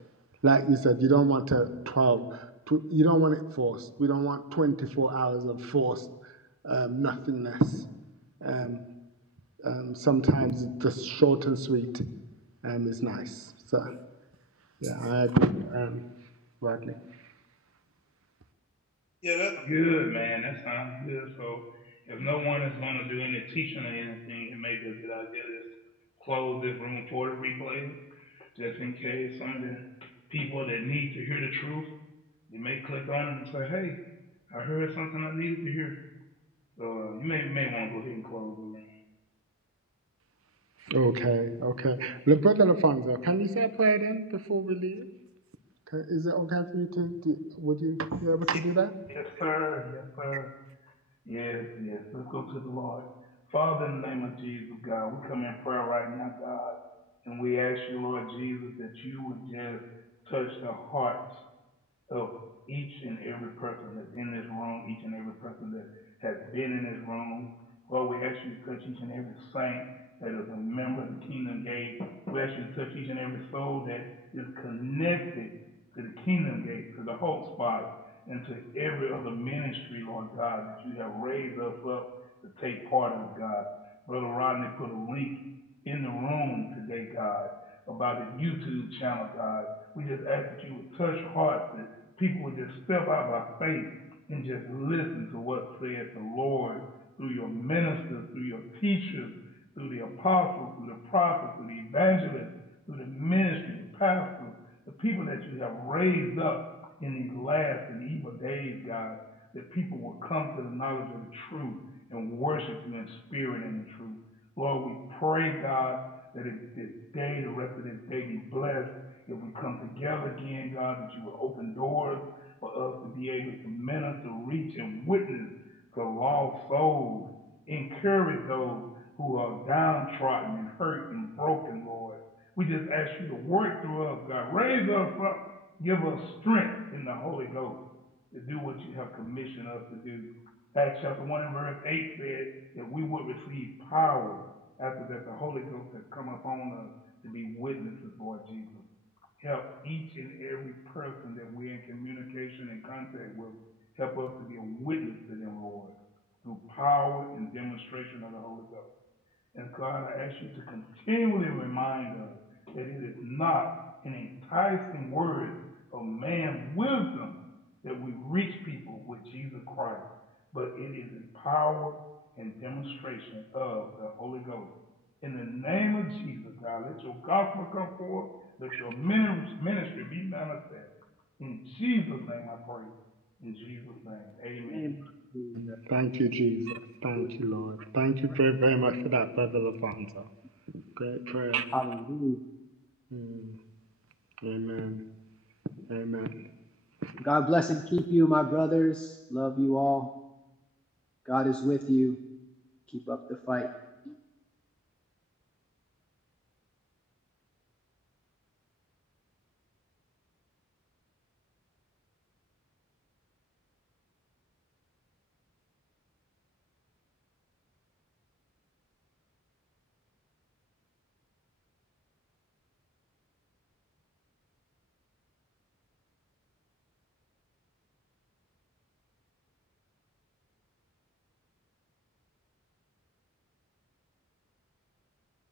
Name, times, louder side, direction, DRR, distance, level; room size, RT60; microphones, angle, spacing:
voice 1, 0.4-6.0 6.6-7.7 8.4-8.8 9.6-12.1 12.6-13.9 14.8-16.0 16.6-16.9 40.9-45.1 45.9-48.9 178.7-178.8 185.5-190.3 191.0-191.7 193.1-193.6 194.4-195.0 195.9-196.3 197.0-197.1, right 3 dB, 75° right, 12 dB, 1.1 m, -27 dB
voice 2, 19.2-21.6 22.1-25.6 26.2-31.9 32.5-34.0 34.5-36.0 36.8-38.9 49.1-50.5 51.3-53.1 53.5-56.8 57.3-59.8 60.3-61.2 62.1-62.4 62.7-65.9 66.2-67.5 67.9-69.9 70.2-74.1 74.3-75.5 75.9-77.9 78.3-82.1 82.4-83.7 84.1-85.3 85.8-91.9 92.2-93.9 94.3-96.8 97.2-99.3 99.8-102.5 102.9-104.5 104.9-106.6 107.0-109.2 109.5-111.8 112.1-114.2 114.6-116.0 116.3-118.9 119.3-122.2 122.6-125.5 125.9-127.2 127.7-128.8 129.2-132.2 132.6-135.4 135.8-137.8 138.3-140.3 140.7-144.4 144.8-146.9 147.2-148.8 149.4-153.5 154.0-155.9 156.4-158.9 159.5-162.4 162.7-163.7 164.0-165.5 165.9-167.3 167.8-170.0 170.5-172.0 172.4-174.7 175.2-178.3 178.6-180.9 181.4-182.9 183.4-184.9, left 1 dB, 25° left, 4 dB, 2.2 m, -32 dB
voice 3, 184.7-185.0 185.3-185.8 187.2-187.3 191.7-192.4 197.2-200.1 201.3-202.2 202.9-203.7 204.1-204.2, equal, 5° left, 6 dB, 0.9 m, -27 dB
22.5 x 20.0 x 7.4 m, 1.0 s
head